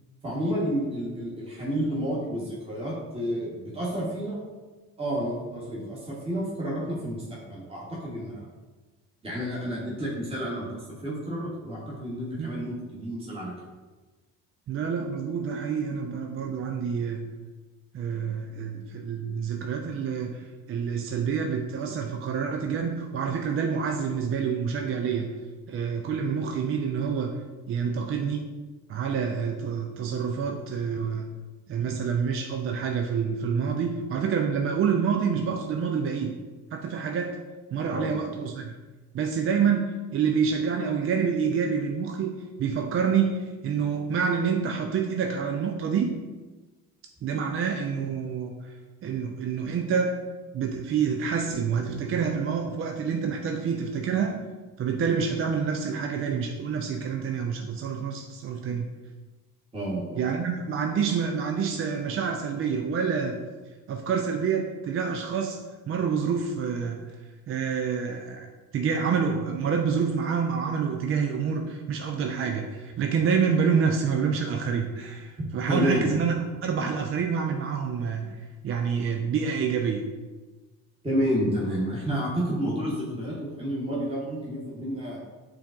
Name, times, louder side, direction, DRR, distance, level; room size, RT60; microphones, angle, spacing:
voice 1, 0.2-4.4 5.0-8.5 9.2-13.5 37.9-38.1 59.7-60.3 75.4-76.1 81.0-85.2, equal, 10° right, -5 dB, 1.2 m, -30 dB
voice 2, 14.7-17.3 17.9-25.4 25.7-28.5 28.9-31.3 31.7-36.3 36.7-37.4 37.7-38.8 39.1-46.2 47.2-48.8 49.0-50.2 50.5-54.4 54.8-58.9 60.2-63.4 63.9-65.6 65.9-67.0 67.5-76.3 76.6-80.1, right 6 dB, 30° right, 3 dB, 0.4 m, -27 dB
6.9 x 2.3 x 2.5 m, 1.2 s
hypercardioid pair, 55°, 47 cm